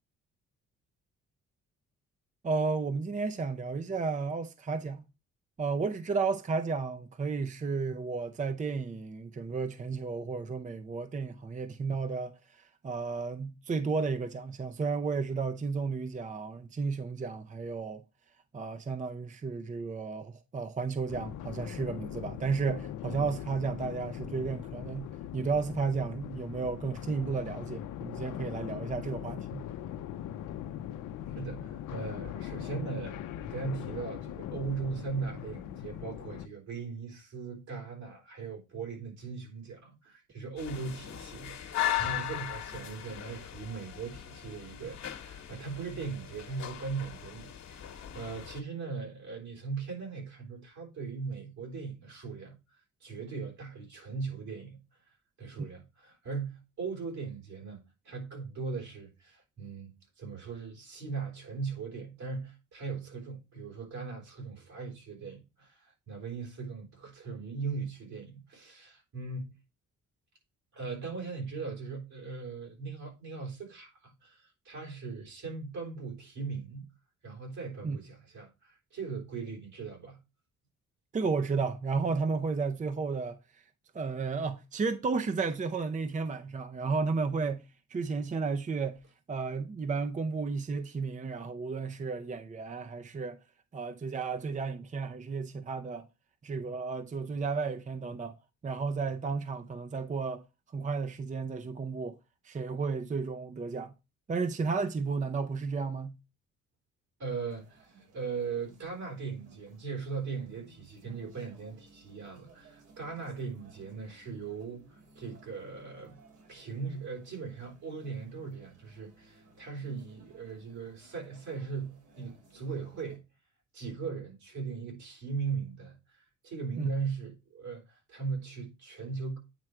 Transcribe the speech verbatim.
呃，我们今天想聊一下奥斯卡奖。呃，我只知道奥斯卡奖可以是我在电影整个全球或者说美国电影行业听到的呃最多的一个奖项。虽然我也知道金棕榈奖、金熊奖，还有呃相当于是这个呃环球奖，好像是个名字吧，但是好像奥斯卡奖大家是最认可的。你对奥斯卡奖有没有更进一步的了解？我们今天可以来聊一下这个话题。是的，呃，首先呢，你刚才提到这个欧洲三大电影节，包括这个威尼斯、戛纳，还有柏林的金熊奖，这是欧洲体系的。那这里面显而易见，来属于美国体系的一个，呃，它不是电影节，它是个颁奖典礼。呃，其实呢，呃，你从片单可以看出，它对于美国电影的数量绝对要大于全球电影的数量，而欧洲电影节呢，它更多的是，嗯，怎么说是吸纳全球电影，但是它有侧重，比如说戛纳侧重法语区的电影，那威尼斯更侧重于英语区电影，嗯，呃，但我想你知道，就是呃，那个奥那个奥斯卡，它是先颁布提名，然后再颁布嗯。奖项，这个规律你知道吧？这个我知道，然后他们会在最后的，呃，哦，其实都是在最后的那一天晚上，然后他们会之前先来去，呃，一般公布一些提名，然后无论是演员还是呃最佳最佳影片，还是一些其他的这个呃就最佳外语片等等，然后在当场可能再过很快的时间再去公布谁会最终得奖。但是其他的几部难道不是这样吗？呃呃，戛纳电影节，接着说到电影节体系跟这个颁奖典礼体系一样的，戛纳电影节呢是由这个评呃，基本上欧洲电影都是这样，就是它是以呃这个赛赛事那个组委会几个人确定一个提名名单，这个名单嗯是呃他们去全球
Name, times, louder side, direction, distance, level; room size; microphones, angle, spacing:
voice 1, 2.4-5.0 5.6-18.0 18.5-29.7 55.6-55.7 77.8-78.0 81.1-83.6 83.9-87.6 87.9-89.0 89.3-93.4 93.7-96.1 96.4-98.3 98.6-100.4 100.7-102.2 102.4-103.9 104.3-106.2 126.8-126.9, right 4 dB, 25° right, 0.6 m, -33 dB
sound 1, 21.1-36.5, left 11 dB, 80° left, 0.6 m, -40 dB
voice 2, 31.3-52.6 53.0-54.8 55.1-69.5 70.7-76.9 77.2-80.2 107.2-116.2 116.5-123.2 123.7-129.4, right 5 dB, 75° right, 3.9 m, -39 dB
sound 2, 40.6-48.6, left 12 dB, 60° left, 1.1 m, -38 dB
sound 3, 107.5-123.2, right 3 dB, 90° right, 3.1 m, -59 dB
9.1 x 3.2 x 4.7 m
cardioid pair, 90°, 30 cm